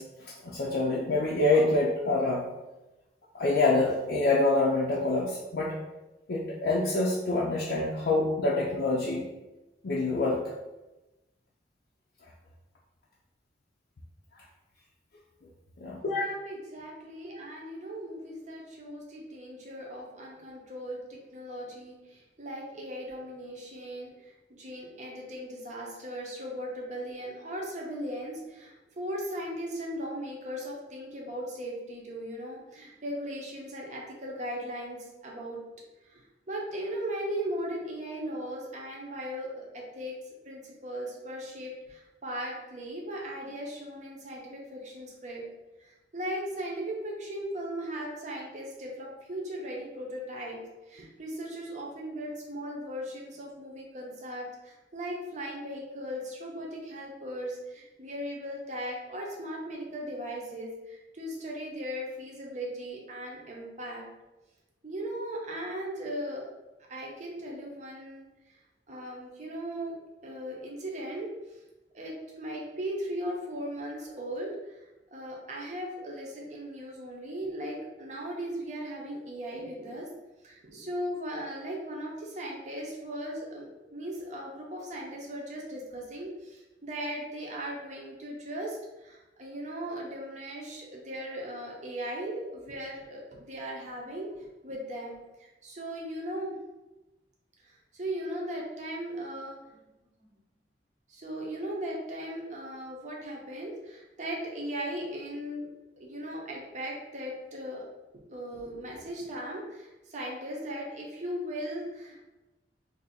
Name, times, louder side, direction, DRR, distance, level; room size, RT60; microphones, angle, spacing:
voice 1, 0.0-2.4 3.3-5.8 6.3-9.2 9.8-10.5 15.8-16.2, left 2 dB, 65° left, -4 dB, 0.5 m, -26 dB
voice 2, 16.1-35.6 36.0-40.2 40.4-45.4 45.8-50.6 50.9-64.0 64.8-66.5 66.9-68.3 68.9-69.9 70.2-71.6 71.9-74.8 75.1-80.1 80.4-96.6 97.6-99.8 100.2-100.3 101.1-105.7 106.0-107.8 108.3-112.2, equal, 45° right, -2 dB, 0.7 m, -38 dB
2.6 x 2.6 x 4.2 m, 1.0 s
head